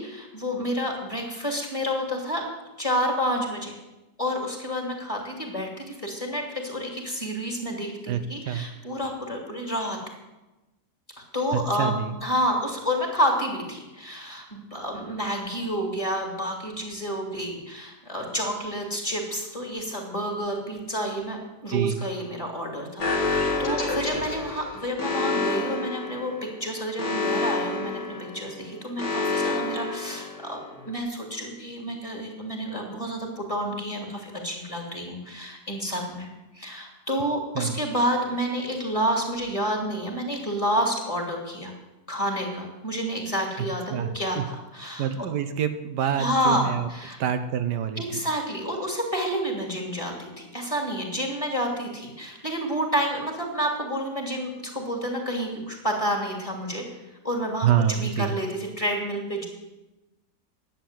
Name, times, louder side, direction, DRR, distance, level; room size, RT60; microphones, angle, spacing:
voice 1, 0.0-2.4 2.8-3.8 4.2-10.0 11.3-26.3 26.6-36.3 36.5-41.7 42.1-45.3 46.2-47.2 48.0-56.8 57.2-59.5, equal, 20° left, 0 dB, 2.9 m, -29 dB
voice 2, 11.5-12.1 21.7-22.0 37.5-37.7 43.6-43.7 43.9-44.4 45.0-46.9 47.2-48.0 57.6-58.4, right 9 dB, 75° right, 9 dB, 1.4 m, -26 dB
Alarm, 23.0-30.8, left 3 dB, 75° left, 2.6 m, -28 dB
11.5 x 9.2 x 7.8 m, 1.0 s
omnidirectional pair, 1.8 m